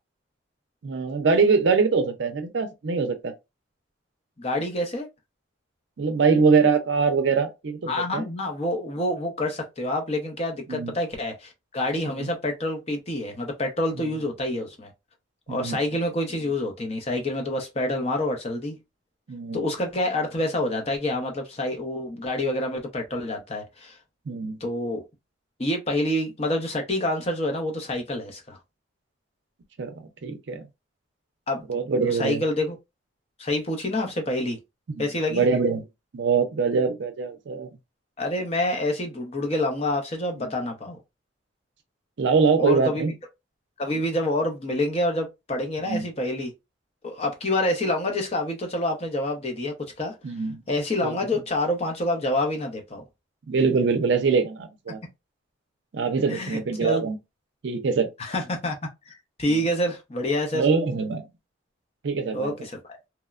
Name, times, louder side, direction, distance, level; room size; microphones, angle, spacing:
voice 1, 0.8-3.3 6.0-8.3 10.7-10.9 12.2-12.3 14.0-14.1 15.5-15.8 19.3-19.6 24.3-24.6 29.8-30.6 31.7-32.4 34.9-35.1 35.3-35.8 36.1-37.7 40.4-40.5 42.2-43.1 45.8-46.1 50.2-50.6 51.0-51.2 53.5-55.0 55.9-57.2 57.6-58.1 59.5-59.6 60.5-61.2 62.0-62.5, right 5 dB, 65° right, 0.4 m, -23 dB
voice 2, 4.4-5.1 7.9-14.9 15.5-18.8 19.5-24.0 24.6-25.0 25.6-28.6 31.5-31.6 32.1-32.8 33.4-34.6 35.0-35.4 38.2-41.0 42.6-43.0 43.8-46.5 47.0-50.1 50.7-53.0 56.3-57.0 58.2-58.8 59.1-60.6 62.3-62.8, left 1 dB, 30° left, 0.6 m, -27 dB
3.0 x 2.1 x 2.3 m
head